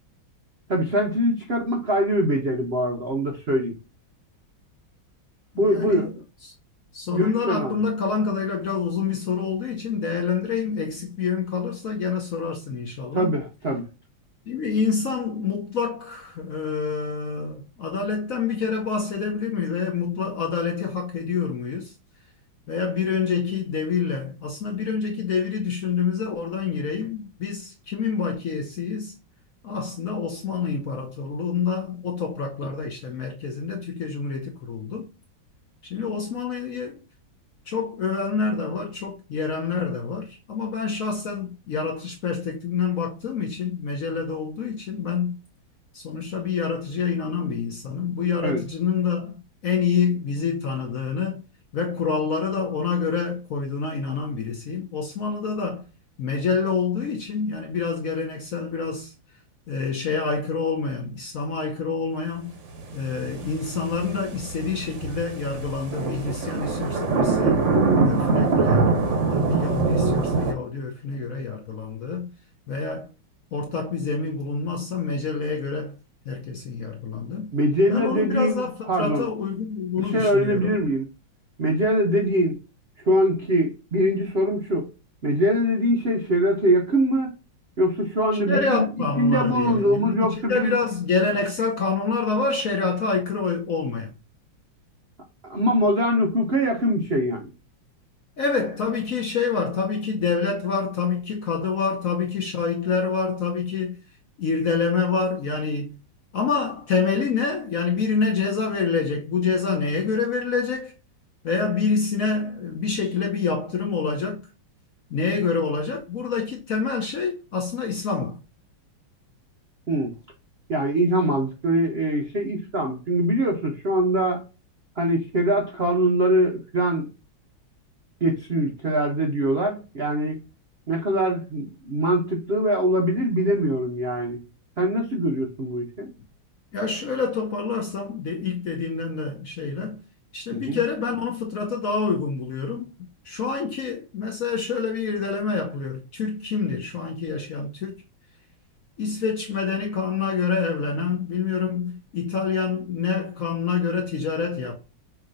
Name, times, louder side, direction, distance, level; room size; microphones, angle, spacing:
voice 1, 0.7-3.7 5.6-6.1 7.1-7.8 13.1-13.9 48.4-48.6 77.5-79.2 80.0-81.1 81.6-82.6 83.1-84.9 85.2-87.3 87.8-88.9 89.2-90.7 95.5-97.4 119.9-120.1 120.7-124.4 125.0-127.1 128.2-130.4 130.9-134.4 134.8-136.1 140.5-140.8, equal, 75° right, 0.5 m, -23 dB
voice 2, 5.5-6.1 6.4-6.5 6.9-13.4 14.5-21.9 22.7-29.1 29.6-35.1 35.8-37.0 37.7-45.4 45.9-49.4 49.6-51.4 51.7-55.8 56.2-59.1 59.7-62.6 62.9-67.6 68.0-72.3 72.7-73.1 73.5-75.9 76.2-77.5 77.9-80.8 88.3-94.1 98.4-104.0 104.4-105.9 106.3-110.9 111.4-114.4 115.1-118.4 136.7-140.0 140.3-142.9 143.2-148.0 149.0-154.8, left 5 dB, 65° left, 0.9 m, -27 dB
sound 1, 62.8-70.5, right 4 dB, 50° right, 0.9 m, -23 dB
5.6 x 3.0 x 2.5 m
omnidirectional pair, 2.2 m